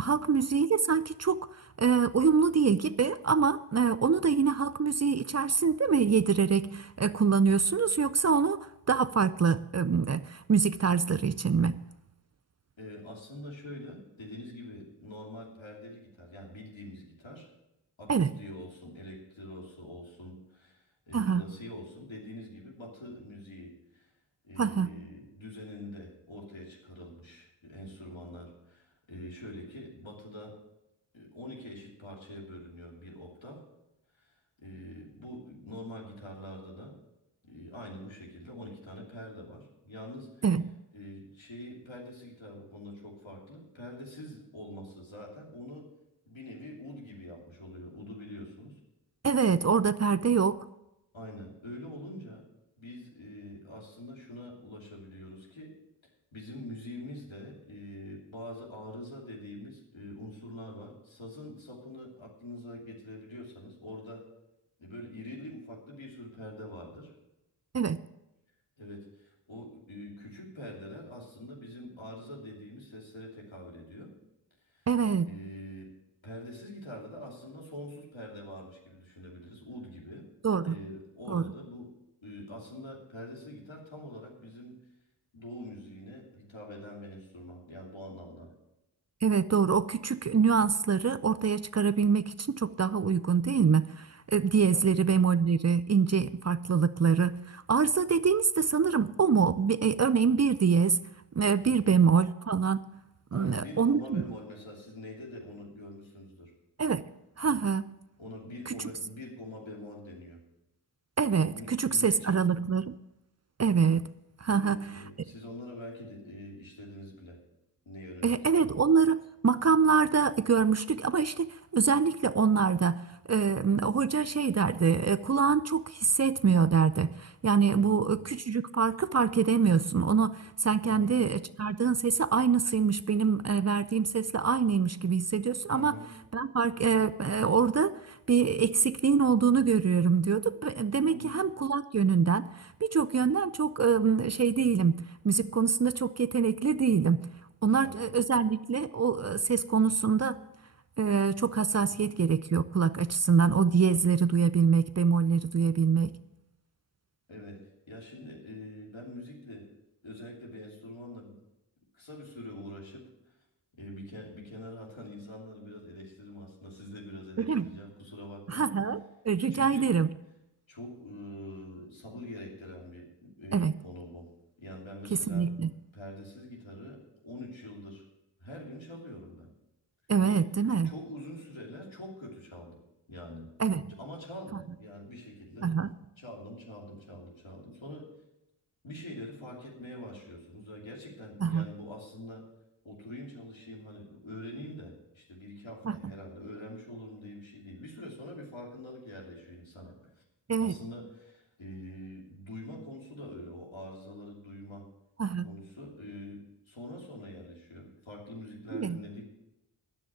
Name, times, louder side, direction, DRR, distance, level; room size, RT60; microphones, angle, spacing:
voice 1, 0.0-1.4 1.8-8.6 8.9-11.8 18.1-18.3 21.1-21.4 24.6-24.9 40.4-40.6 49.2-50.6 67.7-68.0 74.9-75.3 80.4-80.8 81.3-81.4 89.2-101.0 101.4-102.8 103.3-104.2 106.8-107.0 107.4-107.9 108.7-108.8 111.2-112.9 113.6-114.0 114.4-114.8 118.2-121.5 121.7-122.9 123.3-135.9 136.3-145.0 145.2-147.2 147.6-150.4 151.0-156.1 167.4-167.7 168.5-169.0 169.2-170.1 173.5-173.7 175.1-175.7 180.1-180.9 183.6-183.8 185.6-185.9 191.4-191.7 195.9-196.0 200.5-200.7 205.2-205.5 208.7-209.0, right 6 dB, 35° right, 14 dB, 0.5 m, -25 dB
voice 2, 12.8-17.5 18.0-24.1 24.4-30.5 31.1-33.6 34.2-36.9 37.5-40.4 40.9-45.9 46.3-48.8 51.1-52.4 52.8-55.7 56.3-64.2 64.8-67.1 68.8-74.1 74.7-74.9 75.3-75.9 76.2-80.3 80.6-81.9 82.2-84.8 85.3-88.5 94.7-94.9 101.7-102.0 103.3-106.5 108.2-110.4 111.5-112.4 114.5-117.4 117.8-118.6 127.8-128.2 130.8-131.2 135.7-136.1 141.0-141.4 147.6-148.1 151.8-152.2 157.3-159.7 160.0-161.4 161.9-163.1 163.8-168.7 169.5-169.9 170.7-174.3 174.6-175.5 175.9-178.1 178.4-179.5 180.2-180.4 180.8-182.8 183.1-183.5 184.0-185.7 186.2-188.1 188.8-192.4 192.8-200.2 200.6-204.9 205.4-209.2, left 1 dB, 75° left, -1 dB, 3.0 m, -45 dB
10.0 x 7.1 x 9.2 m, 0.91 s
cardioid pair, 40°, 46 cm